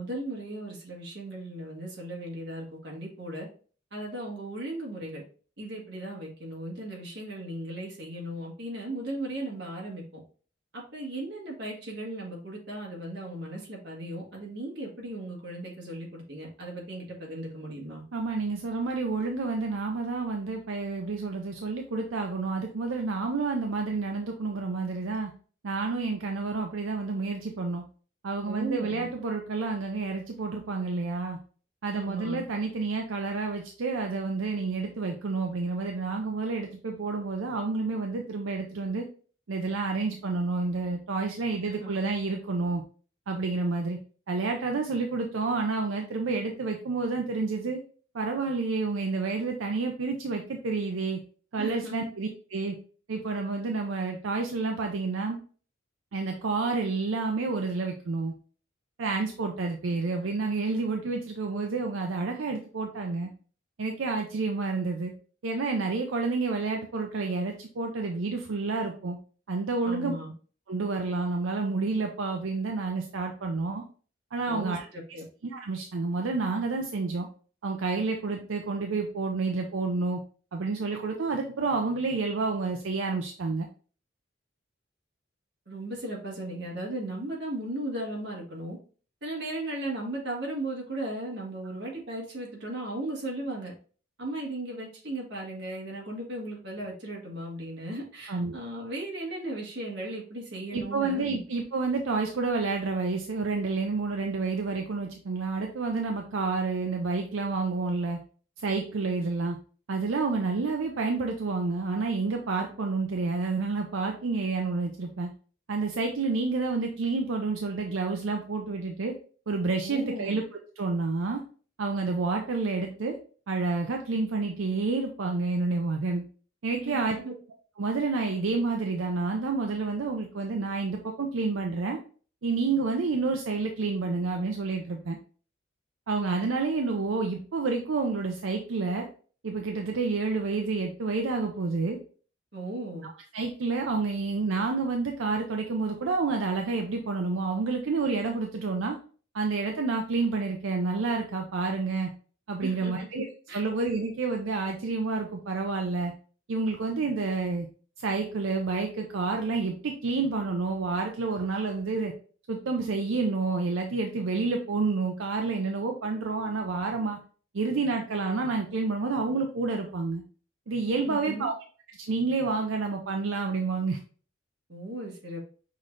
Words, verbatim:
முதல் முறையே ஒரு சில விஷயங்கள் வந்து சொல்ல வேண்டியதா இருக்கும் கண்டிப்போட. அதாவது அவங்க ஒழுங்குமுறைகள். "இத இப்படிதான் வைக்கணும். இந்தந்த விஷயங்கள் நீங்களே செய்யணும்." அப்படின்னு முதல் முறையா நம்ம ஆரம்பிப்போம். அப்ப என்னென்ன பயிற்சிகள் நம்ம குடுத்தா அது வந்து அவங்க மனசுல பதியும்? அது நீங்க எப்படி உங்க குழந்தைக்கு சொல்லிக் குடுத்தீங்க? அத பத்தி என்கிட்ட பகிர்ந்துக்க முடியுமா? ஆமா. நீங்க சொன்ன மாரி ஒழுங்கா வந்து நாம தான் வந்து ப எப்படி சொல்றது? சொல்லிக் குடுத்தாகணும். அதுக்கு முதல்ல நாமளும் அந்த மாதிரி நடந்துக்கணுங்கிற மாதிரி தான், நானும் என் கணவரும் அப்படிதான் வந்து முயற்சி பண்ணோம். அவங்க வந்து ஓ! விளையாட்டு பொருட்கள்லாம் அங்கங்க இறச்சி போட்டிருப்பாங்க இல்லையா? அத ஆமா. முதல்ல தனித்தனியா கலரா வச்சுட்டு, அத வந்து நீங்க எடுத்து வைக்கணும் அப்படிங்கிற மாதிரி நாங்க முதல்ல எடுத்துட்டு போய் போடும்போது, அவங்களுமே வந்து திரும்ப எடுத்துட்டு வந்து, இந்த இதெல்லாம் அரேஞ்ச் பண்ணணும். இந்த டாய்ஸ்லாம் இது இதுக்குள்ள தான் இருக்கணும். அப்படிங்கிற மாதிரி. விளையாட்டா தான் சொல்லிக் குடுத்தோம். ஆனா, அவங்க திரும்ப எடுத்து வைக்கும்போது தான் தெரிஞ்சது, பரவாயில்லையே! இவங்க இந்த வயதில தனியா பிரிச்சு வைக்க தெரியுதே! கலர்ஸ்லாம் தெரியுதே! இப்போ நம்ம வந்து நம்ம டாய்ஸ்லலாம் பார்த்தீங்கன்னா, இந்த கார் எல்லாமே ஒரு இதில வைக்கணும். டிரான்ஸ்போர்ட் அது பேரு அப்படின்னு நாங்க எழுதி ஒட்டி வச்சிருக்கும்போது, அவங்க அத அழகா எடுத்து போட்டாங்க. எனக்கே ஆச்சரியமா இருந்தது. ஏன்னா நெறைய குழந்தைங்க விளையாட்டு பொருட்கள இறச்சி போட்டு அது வீடு ஃபுல்லா இருக்கும். அந்த ஒழுங்க ஆமா. கொண்டு வரலாம். நம்மளால முடியலப்பா அப்படின்னு தான் நாங்க ஸ்டார்ட் பண்ணோம். ஆனா ஓ! அவங்க அழகாவே சிறப்பு. செய்ய ஆரம்பிச்சுட்டாங்க. முதல்ல நாங்க தான் செஞ்சோம். அவங்க கையில குடுத்து கொண்டு போய் போடணும், இதில போடணும் அப்படின்னு சொல்லிக் குடுத்தோம். அதுக்கப்புறம் அவங்களே இயல்பா அவங்க செய்ய ஆரம்பிச்சுட்டாங்க. ரொம்ப சிறப்பா சொன்னீங்க. அதாவது நம்ம தான் முன் உதாரணமா இருக்கணும். சில நேரங்கள்ல நம்ம தவறும்போது கூட, நம்ம ஒரு வாட்டி பயிற்சி வித்துட்டோம்னா, அவங்க சொல்லுவாங்க. "அம்மா இது இங்க வச்சுட்டீங்க பாருங்க. இத நான் கொண்டு போய் உங்களுக்கு பதிலா வச்சுரட்டுமா?" அப்படின்னு. ஆமா. ஆ வேற என்னென்ன விஷயங்கள் எப்படி இப்ப செய்யணும்னு வந்து இப் இப்ப வந்து டாய்ஸ் கூட விளையாடுற வயசு. ஒரு 2லேருந்து மூணு, ரெண்டு வயது வரைக்கும்னு வச்சுக்கோங்களேன். அடுத்து வந்து நம்ம காரு, இந்த பைக்லாம் வாங்குவோம்ல, சைக்கிளு இதெல்லாம். அதெல்லாம் அவங்க நல்லாவே பயன்படுத்துவாங்க. ஆனா எங்க பார்க் பண்ணணும்னு தெரியாது. அதனால நான் பார்க்கிங் ஏரியான்னு ஒண்ணு வச்சிருப்பேன். அந்த சைக்கிள நீங்க தான் வந்து கிளீன் பண்ணணும்னு சொல்லிட்டு கிளவுஸ்லாம் போட்டு விட்டுட்டு, ஒரு பிரஷ் எடுத்து ஓ! கையில குடுத்துட்டோம்னா, அவங்க அந்த வாட்டர்ல எடுத்து அழகா கிளீன் பண்ணிட்டே இருப்பாங்க என்னுடைய மகன். எனக்கே ஆச்சரியமா முதல்ல நான் இதே மாதிரி தான். நான் தான் முதல்ல வந்து உங்களுக்கு வந்து நான் இந்த பக்கம் கிளீன் பண்றேன். நீங்க வந்து இன்னொரு சைட்ல கிளீன் பண்ணுங்க அப்படின்னு சொல்லிட்டு இருப்பேன். அவங்க அதனாலேயே என்னவோ இப்ப வரைக்கும் அவங்களோட சைக்கிள இப்ப கிட்டத்தட்ட ஏழு வயது, எட்டு வயது ஆகப்போது. ஓ! சைக்கிள அவங்க எங் நாங்க வந்து கார் துடைக்கும்போது கூட அவங்க அத அழகா எப்படி பண்ணணுமோ, அவங்களுக்குன்னு ஒரு இடம் குடுத்துட்டோம்னா, அந்த இடத்த நான் கிளீன் பண்ணியிருக்கேன். நல்லா இருக்கா பாருங்க. அப்படிங்கிற மாதிரி சொல்லும்போது எனக்கே வந்து ஆச்சரியமா இருக்கும். பரவால்ல. இவங்களுக்கு வந்து இந்த சைக்கிளு, பைக்கு, கார்லாம் எப்படி கிளீன் பண்ணணும்? வாரத்துல ஒரு நாள் வந்து சுத்தம் செய்யணும். எல்லாத்தையும் எடுத்து வெளியில போடணும். கார்ல என்னென்னவோ பண்றோம். ஆனா வாரமா இறுதி நாட்கள் ஆனா நாங்க கிளீன் பண்ணும்போது அவங்களும் கூட இருப்பாங்க. இது இயல்பாவே இப்ப ம்ஹ்ம். அவங்களுக்கு வந்துருச்சு. நீங்களே வாங்க நம்ம பண்ணலாம் அப்படிம்பாங்க. ஓ! சிறப்பு.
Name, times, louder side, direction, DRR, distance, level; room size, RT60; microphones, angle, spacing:
voice 1, 0.0-3.5 3.9-5.2 5.6-10.0 10.7-18.0 28.5-29.1 31.9-32.4 41.6-41.9 51.6-52.1 69.8-70.3 74.5-75.2 85.7-88.8 89.2-93.7 94.2-101.4 119.8-120.4 126.8-127.3 142.5-143.1 152.6-152.9 153.5-153.6 171.0-171.5 174.7-175.4, right 1 dB, 60° right, -2 dB, 1.6 m, -36 dB
voice 2, 18.1-25.3 25.6-27.8 28.2-31.4 31.8-39.0 39.5-42.8 43.3-44.0 44.3-47.8 48.1-51.2 51.5-52.8 53.1-55.4 56.1-58.3 59.0-63.3 63.8-65.1 65.4-69.2 69.5-70.1 70.7-73.8 74.3-77.3 77.6-80.2 80.5-83.7 98.3-98.6 100.7-108.2 108.6-109.6 109.9-115.3 115.7-119.1 119.5-120.4 120.8-121.4 121.8-123.2 123.5-126.2 126.6-127.2 127.8-132.0 132.4-135.2 136.1-139.1 139.4-142.0 143.0-149.0 149.3-152.1 152.5-156.1 156.5-157.7 158.0-162.1 162.5-167.2 167.5-170.2 170.7-171.5 172.0-174.0, right 3 dB, 85° right, 3 dB, 0.5 m, -29 dB
5.7 x 3.1 x 2.5 m, 0.40 s
head